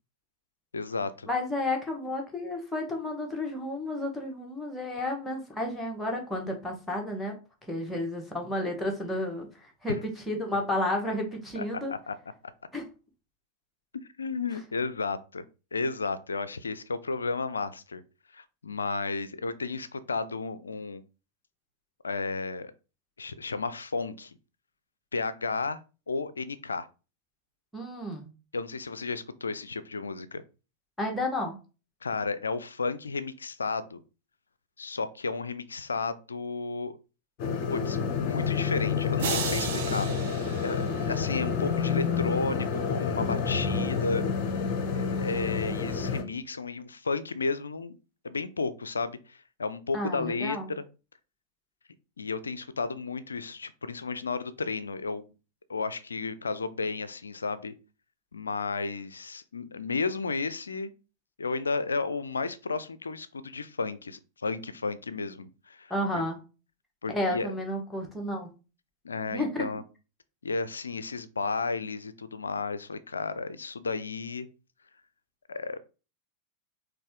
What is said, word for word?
Exato. Mas aí acabou que foi tomando outros rumos, outros rumos, e aí a mensagem agora, quando é passada, né? Porque às vezes é só uma letra sendo repetida, uma palavra repetindo. Exato, exato. Eu acho que esse que é o problema master. Mas eu tenho escutado um, um, é, ch- chama funk, P H O N K. Hum, Eu não sei se você já escutou esse tipo de música. ainda não. Cara, é o funk remixado, só que é um remixado, putz, muito diferente. Eu não sei nem explicar. Assim, é um pouco de eletrônico, uma batida, é, e eles remixam, e o funk mesmo não, é bem pouco, sabe? É um pouco da Ah, legal. letra, e eu tenho escutado muito isso, tipo, principalmente na hora do treino. Eu, eu acho que casou bem, assim, sabe? Mas m- mesmo esse, eu ainda é o mais próximo que eu escuto de funk, funk, funk mesmo. Por- Aham. É, eu Porque, também não curto, não. é, então, e é assim, esses bailes e tudo mais, falei, cara, isso daí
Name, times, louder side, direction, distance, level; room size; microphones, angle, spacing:
voice 1, 0.7-1.3 7.9-8.0 11.1-11.2 11.6-11.7 11.9-12.1 14.2-15.4 15.7-18.0 18.3-21.0 22.0-22.7 23.2-24.3 25.1-25.8 26.1-26.9 28.5-30.4 32.0-34.0 34.8-37.0 37.7-44.2 44.5-44.7 45.0-48.0 48.2-50.9 52.2-55.3 55.7-57.7 58.3-60.9 61.4-66.2 67.0-67.5 69.0-69.8 70.4-74.5 75.5-75.8, left 4 dB, 75° left, 0.4 m, -33 dB
voice 2, 1.3-7.4 7.7-11.9 12.7-12.8 27.7-28.3 31.0-31.6 49.9-50.7 65.9-66.4 67.1-68.5 69.3-69.6, left 1 dB, 5° left, 1.3 m, -31 dB
sound 1, 37.4-46.2, left 6 dB, 45° left, 0.7 m, -29 dB
sound 2, 39.2-41.5, right 6 dB, 55° right, 0.8 m, -35 dB
4.1 x 2.7 x 3.6 m
figure-of-eight pair, 90°, 0 cm